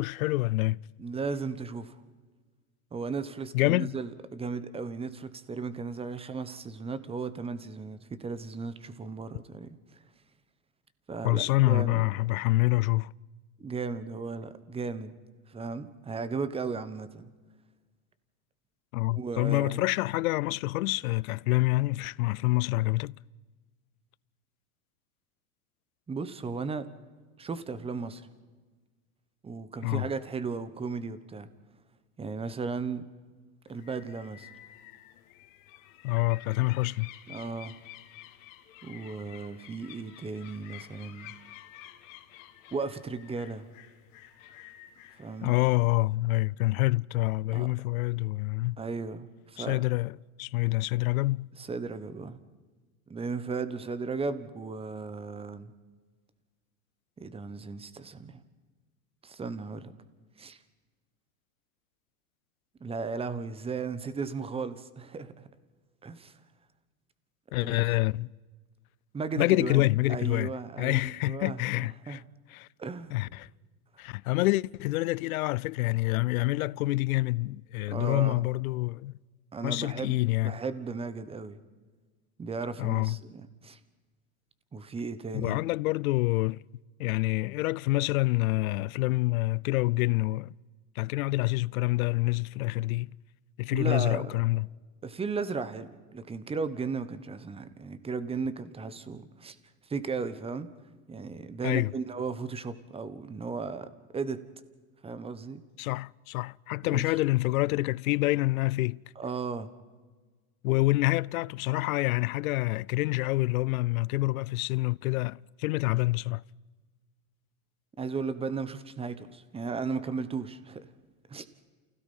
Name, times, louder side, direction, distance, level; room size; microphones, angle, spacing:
voice 1, 0.0-0.8 3.5-3.9 11.2-13.1 18.9-23.1 29.8-30.1 36.0-37.1 45.4-48.8 49.6-51.5 67.5-68.3 69.4-70.5 70.8-72.2 72.5-72.7 73.1-73.5 74.0-79.1 79.6-80.6 82.8-83.2 85.3-86.6 87.0-90.5 91.0-93.2 93.6-94.7 101.6-101.9 105.8-109.0 110.6-116.4, left 20 dB, 80° left, 0.6 m, -27 dB
voice 2, 1.0-2.0 2.9-10.0 11.1-12.0 13.6-15.2 15.5-17.3 19.1-19.8 26.1-26.9 27.4-28.3 29.4-31.5 32.2-33.0 33.7-34.5 37.3-37.8 38.8-41.3 42.7-43.7 45.2-45.5 47.5-47.7 48.8-49.8 51.6-52.4 53.1-55.7 57.2-58.4 59.2-59.9 60.4-60.6 62.8-65.5 66.0-66.4 67.6-67.8 69.1-72.2 72.8-73.2 77.9-78.5 79.5-81.6 82.4-83.8 84.7-85.6 93.7-94.3 95.0-99.6 99.9-100.7 101.1-104.4 105.0-105.6 106.8-107.1 109.1-109.7 118.0-120.9 121.3-121.5, right 4 dB, 15° right, 1.2 m, -35 dB
Seagulls in Kiel, 33.7-46.1, left 13 dB, 65° left, 2.2 m, -51 dB
29.5 x 16.5 x 5.5 m
supercardioid pair, 130°, 42 cm